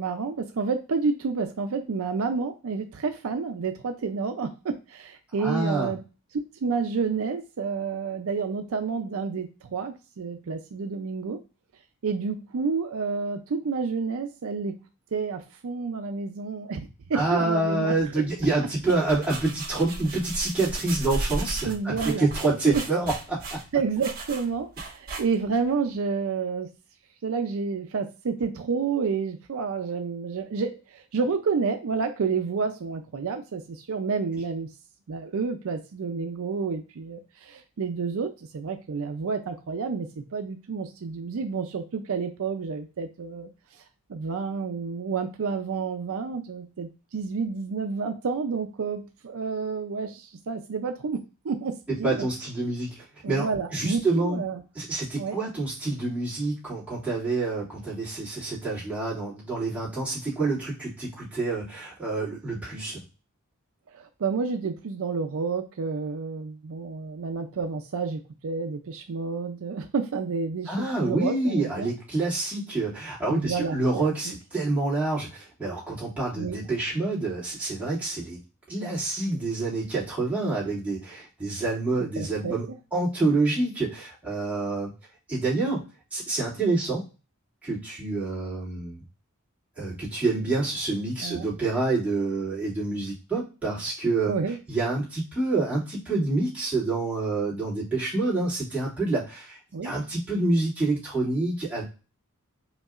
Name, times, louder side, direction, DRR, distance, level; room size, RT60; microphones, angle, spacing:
voice 1, 0.0-6.0 6.6-11.4 12.0-14.8 15.1-18.2 21.6-22.3 22.7-22.8 23.7-26.7 27.2-34.7 35.1-43.8 44.1-52.3 53.2-54.6 55.2-55.4 63.9-71.9 73.3-74.0 76.4-76.6 82.2-82.6 91.2-91.5 94.3-94.6 99.7-99.9, right 5 dB, 65° right, 7 dB, 0.5 m, -30 dB
voice 2, 5.4-5.9 17.1-23.6 51.9-53.0 53.3-54.4 54.7-63.0 70.7-78.4 78.7-84.9 85.3-87.0 87.6-89.0 89.8-94.3 94.7-101.8, right 2 dB, 5° right, -9 dB, 2.3 m, -27 dB
sound 1, 18.7-25.6, right 2 dB, 45° right, 1.3 m, -35 dB
5.2 x 2.7 x 2.4 m, 0.32 s
head